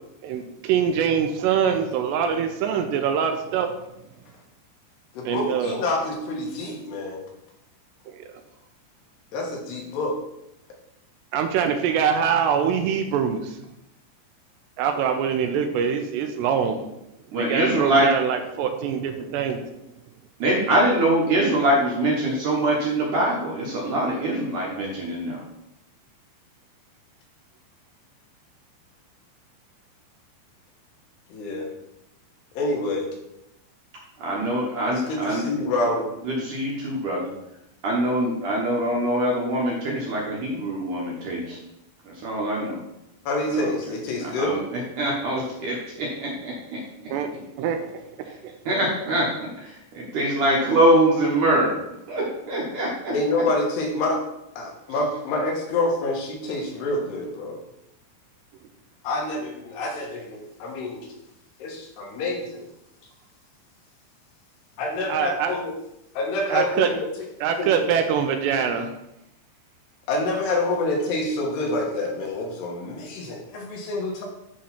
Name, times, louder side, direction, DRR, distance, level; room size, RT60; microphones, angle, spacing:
voice 1, 0.2-3.7 5.3-5.8 11.3-13.5 14.8-16.9 17.3-19.6 47.1-47.3 47.6-47.8 48.2-48.4 65.1-65.6 66.5-66.9 67.4-68.9, right 7 dB, 85° right, 5 dB, 2.7 m, -24 dB
voice 2, 5.1-7.2 9.3-10.2 31.3-31.7 32.6-33.1 34.9-36.1 43.3-44.6 53.1-54.2 54.6-57.6 59.0-61.1 61.6-62.6 64.8-65.7 66.1-67.1 67.6-67.9 70.1-74.2, left 2 dB, 70° left, 0 dB, 3.3 m, -27 dB
voice 3, 17.3-18.1 20.4-25.4 34.2-35.4 36.3-37.3 37.8-41.6 42.2-42.8 44.2-44.6 45.0-46.5 48.7-49.5 50.0-51.7 52.1-53.1, right 1 dB, 65° right, -3 dB, 2.2 m, -23 dB
10.5 x 3.7 x 5.7 m, 0.86 s
omnidirectional pair, 5.2 m